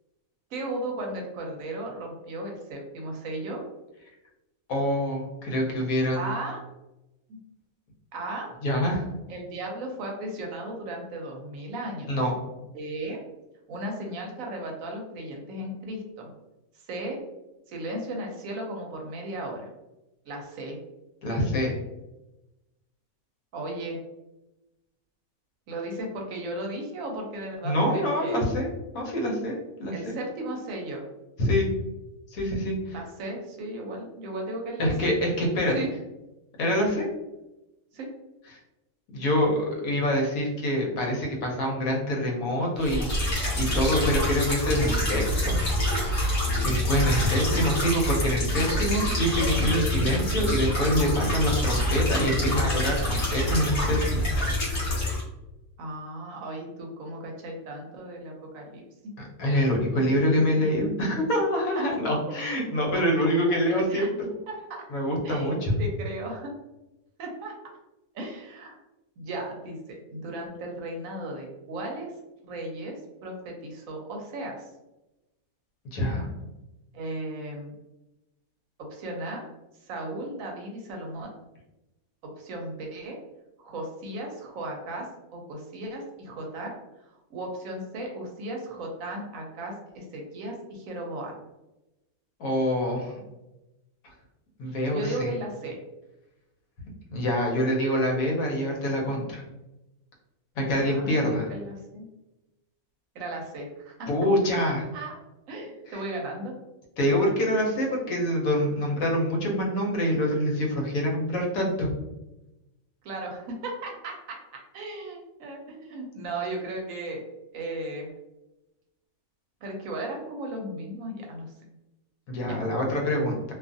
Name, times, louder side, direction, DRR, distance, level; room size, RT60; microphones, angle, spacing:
voice 1, 0.5-3.6 6.2-6.6 7.3-7.4 8.1-8.5 9.3-12.2 12.7-13.2 13.7-16.3 16.9-17.2 17.7-19.7 20.3-20.8 23.5-24.0 25.7-28.4 29.9-31.1 32.9-35.1 35.7-35.9 37.9-38.1 47.0-47.9 55.8-59.1 60.0-60.7 63.2-64.1 64.5-64.8 65.2-66.5 67.2-67.5 68.1-68.8 69.2-72.1 72.4-72.9 73.2-74.6 76.9-77.8 78.9-79.4 79.8-81.3 82.4-83.2 83.6-85.1 85.3-91.3 94.9-95.8 100.6-102.1 103.1-104.1 104.9-105.2 105.5-106.5 113.0-117.2 117.5-118.1 119.6-121.5 122.5-122.6, right 1 dB, 70° right, 0 dB, 1.0 m, -36 dB
voice 2, 4.7-6.3 8.6-9.0 12.1-12.3 21.2-21.8 27.6-30.1 31.4-31.7 32.3-32.9 34.8-35.7 36.6-37.1 39.1-45.6 46.6-54.7 59.4-64.1 64.9-65.7 75.9-76.3 92.4-93.1 94.6-95.3 97.1-99.4 100.6-101.5 104.1-104.8 105.9-106.0 107.0-111.9 122.3-123.4, equal, 75° left, 0 dB, 1.2 m, -26 dB
sound 1, 42.8-55.2, left 1 dB, 55° left, 1.1 m, -26 dB
2.6 x 2.4 x 2.5 m, 0.98 s
omnidirectional pair, 1.5 m